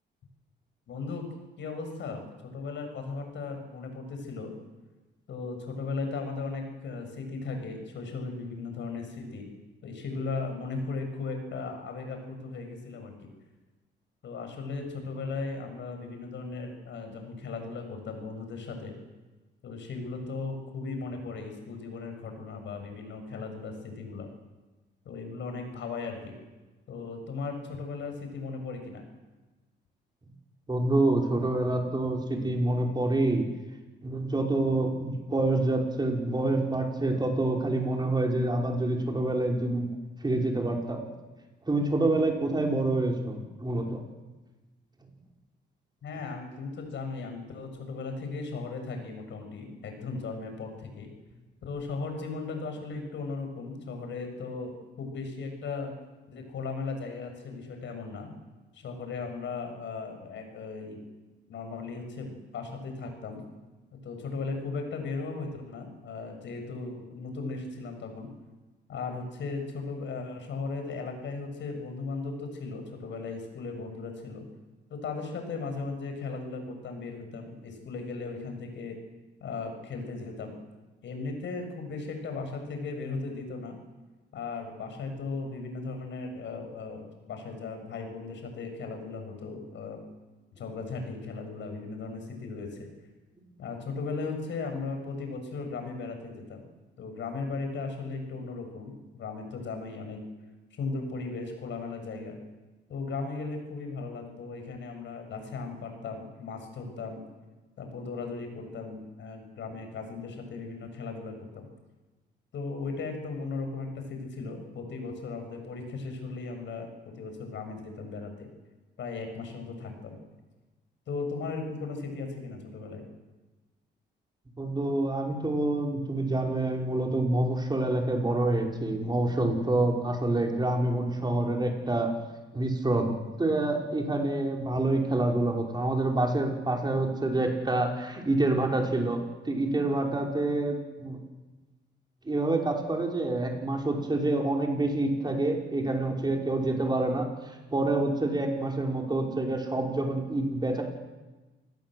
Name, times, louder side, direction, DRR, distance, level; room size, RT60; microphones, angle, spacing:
voice 1, 0.9-1.3 1.6-4.5 5.3-9.5 9.8-13.3 14.2-18.9 19.6-24.3 25.0-26.4 26.9-29.0 46.0-51.1 51.6-55.9 56.3-58.3 58.7-61.0 61.5-63.4 63.9-68.3 68.9-74.5 74.9-79.0 79.4-80.5 81.0-83.8 84.3-90.0 90.6-92.9 93.6-96.7 97.0-100.2 100.8-102.4 102.9-107.2 107.8-111.7 112.5-118.5 119.0-120.1 121.1-123.1, left 4 dB, 70° left, 5 dB, 7.2 m, -37 dB
voice 2, 30.7-33.5 34.0-39.9 40.2-41.1 41.7-44.0 124.6-132.1 132.5-141.2 142.2-150.8, right 2 dB, 20° right, 1 dB, 5.4 m, -27 dB
28.0 x 19.5 x 8.0 m, 1.2 s
cardioid pair, 90°, 20 cm